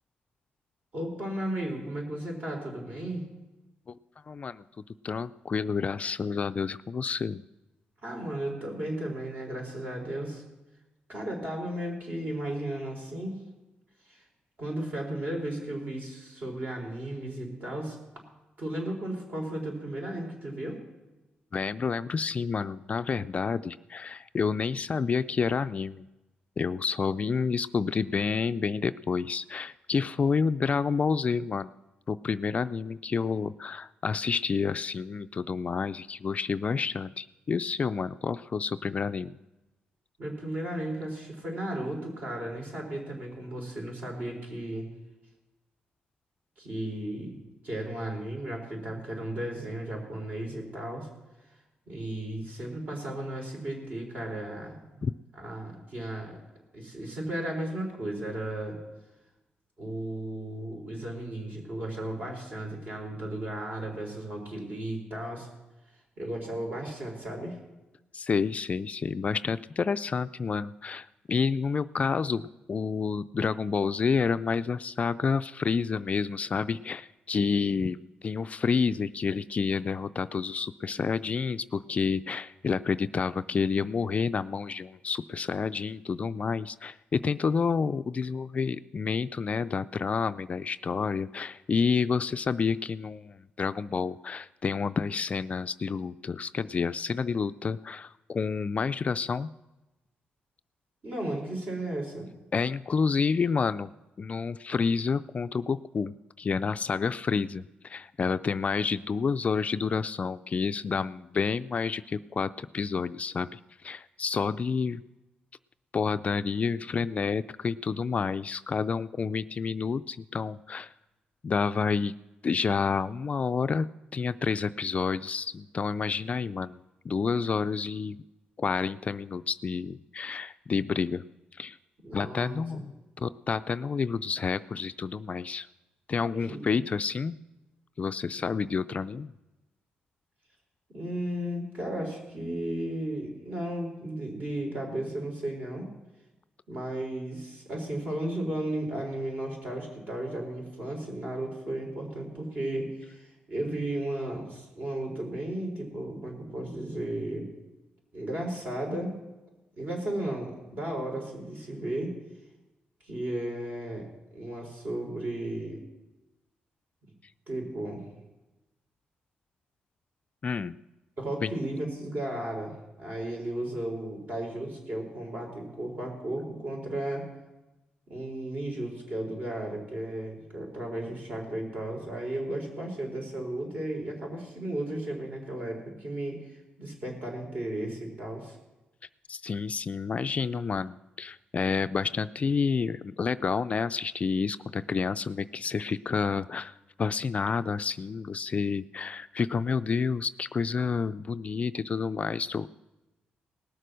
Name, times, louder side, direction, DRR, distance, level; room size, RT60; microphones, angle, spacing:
voice 1, 0.9-3.3 8.0-10.4 11.1-13.3 14.1-14.2 14.6-18.0 18.6-20.8 40.2-44.9 46.6-47.4 47.6-51.1 51.9-55.1 55.4-56.4 56.7-58.8 59.8-65.5 66.2-67.6 101.0-102.3 132.0-132.8 136.5-136.8 140.9-145.9 146.7-157.5 158.1-159.1 159.8-162.1 163.0-164.1 164.3-165.8 167.5-168.0 171.2-177.3 178.1-186.5 186.8-188.6, right 1 dB, 50° right, 0 dB, 4.2 m, -34 dB
voice 2, 4.3-4.6 5.0-7.4 21.5-26.1 26.6-31.7 32.1-39.4 55.0-55.1 68.1-99.5 102.5-103.9 104.2-115.0 115.9-120.9 121.4-122.1 122.4-126.8 127.0-128.2 128.6-131.2 131.5-131.8 132.1-135.7 136.1-137.4 138.0-139.3 170.4-170.8 171.4-171.5 189.3-202.7, left 5 dB, 40° left, 13 dB, 0.3 m, -29 dB
19.0 x 6.7 x 6.3 m, 1.0 s
cardioid pair, 90°, 4 cm